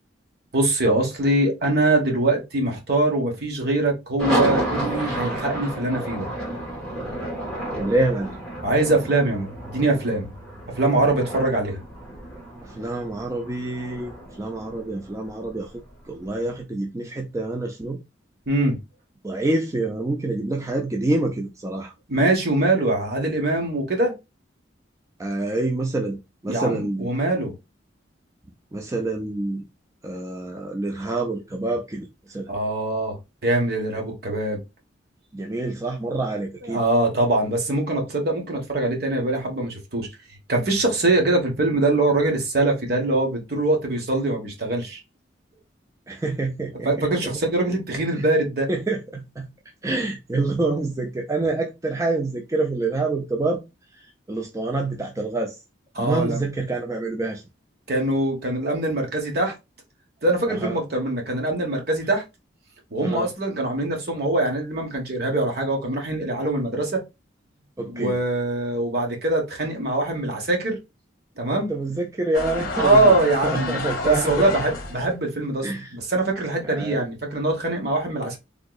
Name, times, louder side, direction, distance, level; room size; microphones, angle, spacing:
voice 1, 0.5-6.3 8.6-10.3 10.7-11.8 18.5-18.8 22.1-24.1 26.5-27.5 32.5-33.2 33.4-34.6 36.6-40.1 40.5-45.0 46.8-48.7 55.9-56.4 57.9-59.5 60.2-62.2 62.9-67.0 67.9-70.8 71.4-71.7 72.8-78.4, right 2 dB, 55° right, 1.1 m, -23 dB
sound 1, 4.2-16.4, right 1 dB, 5° left, 1.4 m, -31 dB
voice 2, 7.8-8.4 12.6-15.7 16.1-18.0 19.2-21.9 25.2-26.2 26.4-27.1 28.7-29.7 30.0-32.5 35.3-36.8 46.1-47.1 48.2-48.3 48.7-49.5 49.8-53.6 54.3-55.5 56.0-57.4 60.5-60.8 63.0-63.3 67.8-68.2 71.7-73.1 73.4-74.5 75.6-75.9 76.6-77.0, right 2 dB, 15° right, 0.4 m, -27 dB
sound 2, 72.3-75.1, left 3 dB, 50° left, 0.8 m, -30 dB
3.6 x 2.9 x 2.3 m
head